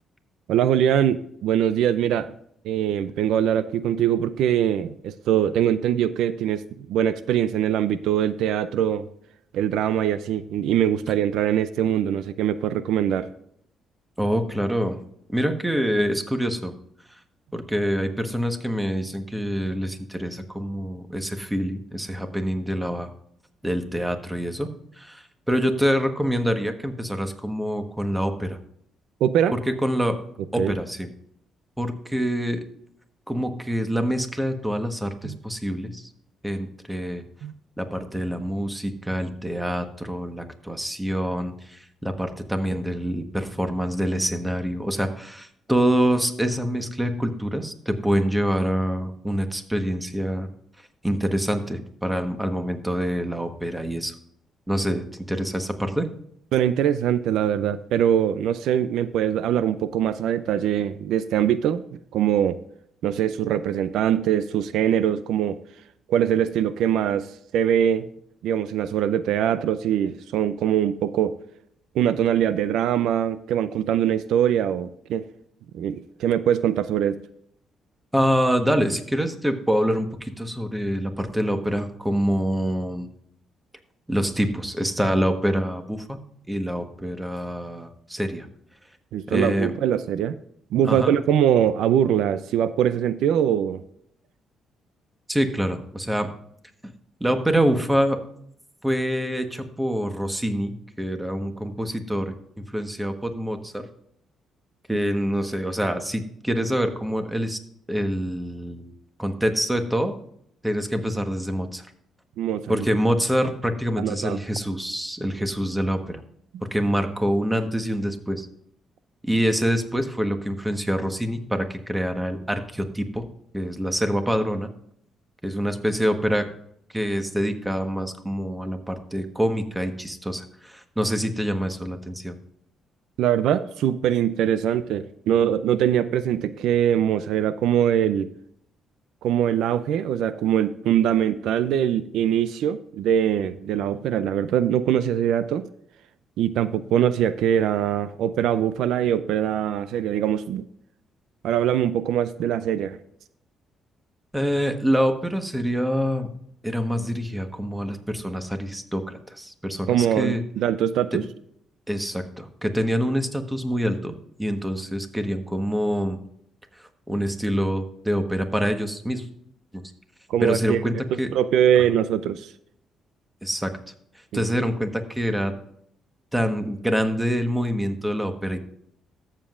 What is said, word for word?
Hola Julián, buenos días. Mira, eh, vengo a hablar aquí contigo porque esto tengo entendido que tienes buena experiencia en el ámbito del teatro, el drama y así, y me gustaría entrar en este mundo. No sé qué me puedes recomendar. Oh, claro. Mira que es curioso, porque hay personas que me dicen que les interesa como ese feeling, ese happening de la, del teatro y eso. Pero yo te recomendaría que empezaras como con la ópera. ¿Ópera? ¿Por qué con la Ok. ópera? Sí. Porque como que es la mezcla de todas las artes posibles entre la parte de la música, el teatro, la actuación, la parte también del performance del escenario. O sea, todos esa mezcla de culturas te pueden llevar a una experiencia interesante para el- al momento de la ópera y eso. No sé, ¿te interesa esa parte? Suena interesante, la verdad, pero no sé, ¿me puedes hablar un poco más a detalle de este ámbito? Como, no sé, sus representantes, sus géneros, como cuál es el estilo que más se ve, digamos, en las obras de teatro, si son como un poco una tonalidad de drama, que van contando una historia o qué. ¿Qué me puedes contar sobre esto? Ah, dale, si quieres te puedo hablar un poquito sobre la parte de la ópera, como los tipos. Está la ópera bufa y la ópera seria. ¿Listo? La bufa de Eh, la serie. Bufa suena ajá, como a burla, si va por ese sentido o... sí, claro. O sea, la ópera bufa fue hecha por Rossini, que era un compositor influenciado por Mozart, que no sé, o sea, si quieres saber cómo el, es- el contexto de todo, tienes que empezar desde Mozart. Mozart, Porque Mozart prácticamente es el anotado. Jesús, el Jesús de la ópera, porque marcó un antes y un después. Y ese después fue lo que influenció a Rossini para que creara el arqueotipo, que es la Serva Padrona, que es una especie de ópera que es dedicada más como a la parte cómica y chistosa. No sé si te llama eso la atención. La verdad, súper interesante. No, no tenía presente que Mozart era como el, como el auge, o sea, como el fundamental del inicio de, de la ópera. La verdad, no conocía ese dato y tampoco conocía que era ópera búfala y ópera seria. Digamos, ahora háblame un poco más de la serie. Eh, la ópera sería, era más dirigida como a las personas aristócratas, personas Como que, de alto estatus. te- exacto, que tenían un estatus muy alto y entonces querían como un estilo de ópera para ellos mismos. Como Pero se dieron decir, cuenta esto es que, propio de ajá, nosotros. exacto. Entonces se dieron Entiendo. cuenta que era tan grande el movimiento de la ópera y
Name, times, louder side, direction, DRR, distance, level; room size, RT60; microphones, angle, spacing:
voice 1, 0.5-2.3 2.6-9.1 9.5-13.3 29.2-29.5 30.6-30.7 35.2-35.4 37.4-37.5 56.5-61.8 62.1-62.6 63.0-65.6 66.1-68.1 68.4-71.3 71.9-75.2 75.7-77.2 89.1-90.3 90.7-93.8 112.4-112.8 114.0-114.4 133.2-138.3 139.2-145.7 146.4-150.6 151.4-153.0 159.9-161.2 170.3-170.8 171.3-172.5 174.3-174.4, right 10 dB, 80° right, 14 dB, 0.4 m, -22 dB
voice 2, 14.2-15.0 15.3-16.7 17.1-17.2 17.5-23.1 23.6-24.7 25.0-28.6 29.5-30.2 30.5-31.1 31.8-32.6 33.3-36.1 36.4-37.2 37.8-50.5 50.8-54.1 54.7-56.1 78.1-83.1 84.1-86.2 86.5-88.5 89.3-89.7 90.8-91.1 95.3-96.3 97.2-98.2 98.8-102.3 102.7-103.8 104.9-107.6 107.9-108.9 109.2-110.1 110.6-111.9 112.7-116.2 116.6-118.5 119.2-123.2 123.5-124.7 125.4-126.5 126.9-132.4 154.3-156.3 156.6-160.4 161.1-161.2 161.9-164.1 164.4-166.2 166.8-169.3 169.7-169.8 170.4-171.3 173.4-173.7 174.3-175.5 176.3-178.6, equal, 10° right, 7 dB, 1.3 m, -26 dB
13.5 x 7.5 x 2.5 m, 0.68 s
cardioid pair, 90°, 0 cm